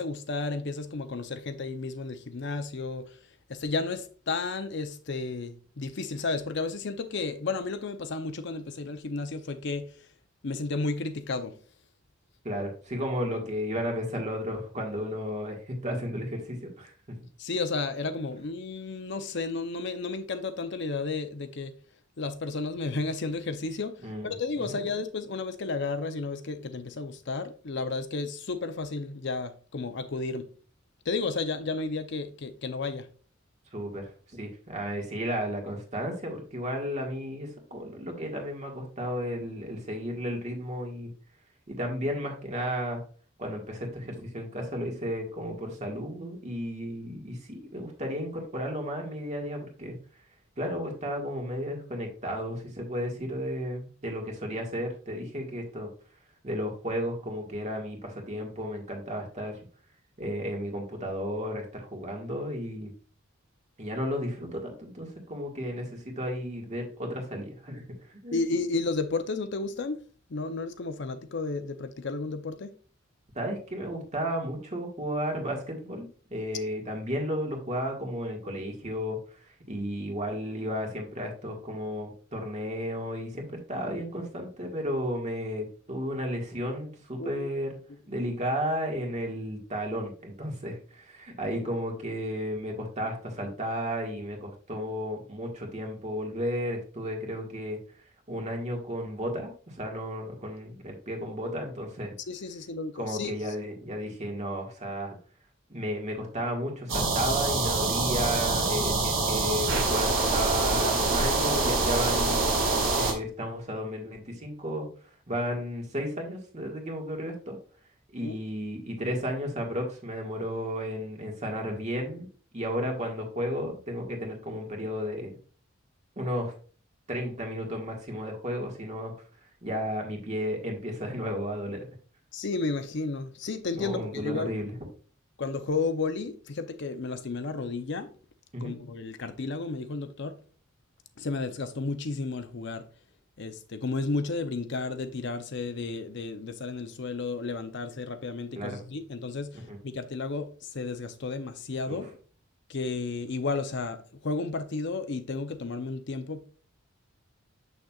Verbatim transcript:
a gustar, empiezas como a conocer gente ahí mismo en el gimnasio, este, ya no es tan, este, difícil, ¿sabes? Porque a veces siento que, bueno, a mí lo que me pasaba mucho cuando empecé a ir al gimnasio fue que me sentía muy criticado. Claro, sí como lo que iban a pensar los otros cuando uno está haciendo el ejercicio. Sí, o sea, era como, mm, no sé, no, no me, no me encanta tanto la idea de, de que las personas me ven haciendo ejercicio, pero Mm, te digo, o sea, ya después, una vez que le agarras y una vez que, que te empieza a gustar, la verdad es que es súper fácil ya como acudir. Te digo, o sea, ya, ya no hay día que, que, que no vaya. súper, sí. Ah, sí, la, la constancia, porque igual a mí eso es como lo lo que también me ha costado el, el seguirle el ritmo y, y también más que nada cuando empecé este ejercicio en casa lo hice como por salud y, y sí, me gustaría incorporarlo más en mi día a día porque, claro, pues, estaba como medio desconectado, si se puede decir, de, de lo que solía hacer. Te dije que esto de los juegos como que era mi pasatiempo, me encantaba estar eh, en mi computador, estar jugando y y ya no lo disfruto tanto, entonces como que necesito ahí ver otra salida. ¿Y, y, y los deportes no te gustan? ¿No, no eres como fanático de, de practicar algún deporte? ¿Sabes qué? Me gustaba mucho jugar básquetbol. Eh, también lo, lo jugaba como en el colegio. Y igual iba siempre a estos como torneos y siempre estaba bien constante, pero me tuve una lesión súper delicada en el talón. Entonces ahí como que me costaba hasta saltar y me costó mucho tiempo volver. Estuve creo que un año con bota, o sea, no con el pie con bota, entonces Sí, sí, sí, sí, lo ubico. como que Sí, ya, di- ya dije, no, o sea, me, me costaba mucho, saltaba y me dolía, eh, si es que después pasaba un año, ya, ya van, eh, estamos a dos mil veinticinco, van seis años desde que me ocurrió esto, y, y tres años aprox me demoró en, en sanar bien, y ahora cuando juego tengo que tener como un periodo de unos treinta minutos máximo de juego, si no, ya mi pie empieza de nuevo a doler. sí, me imagino. Sí, te entiendo, Oh, un porque yo dolor igual horrible. cuando juego boli, fíjate que me lastimé la rodilla, Ujú. como el cartílago, me dijo el doctor. Se me desgastó muchísimo al jugar. Este, como es mucho de brincar, de tirarse, de, de, de estar en el suelo, levantarse rápidamente y cosas Claro. así. Entonces, Ujú. mi cartílago se desgastó demasiado. Uf. Que igual, o sea, juego un partido y tengo que tomarme un tiempo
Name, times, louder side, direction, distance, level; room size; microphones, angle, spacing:
voice 1, 0.0-3.2 3.5-9.9 10.4-11.5 17.4-21.7 22.2-30.5 31.1-33.1 68.3-70.0 70.3-72.7 87.2-87.4 102.3-103.3 118.2-118.4 132.3-134.5 135.4-138.1 138.6-140.3 141.2-142.9 143.4-152.2 152.7-156.5, left 3 dB, 60° left, 0.6 m, -32 dB
voice 2, 12.4-16.9 24.0-24.8 33.7-41.1 41.7-43.0 43.4-50.0 50.6-55.9 56.4-59.5 60.2-62.9 63.8-67.8 68.1-68.4 73.3-87.8 88.1-97.8 98.3-102.1 103.0-105.2 105.7-112.6 113.0-114.9 115.3-117.6 118.1-122.3 122.5-125.4 126.2-126.5 127.1-129.1 129.6-131.8 133.7-134.8 138.5-138.7 148.5-148.8 149.5-149.8 151.9-152.0, equal, 35° right, 1.7 m, -33 dB
sound 1, 106.9-113.1, right 3 dB, 80° right, 2.0 m, -25 dB
7.3 x 6.3 x 2.4 m
head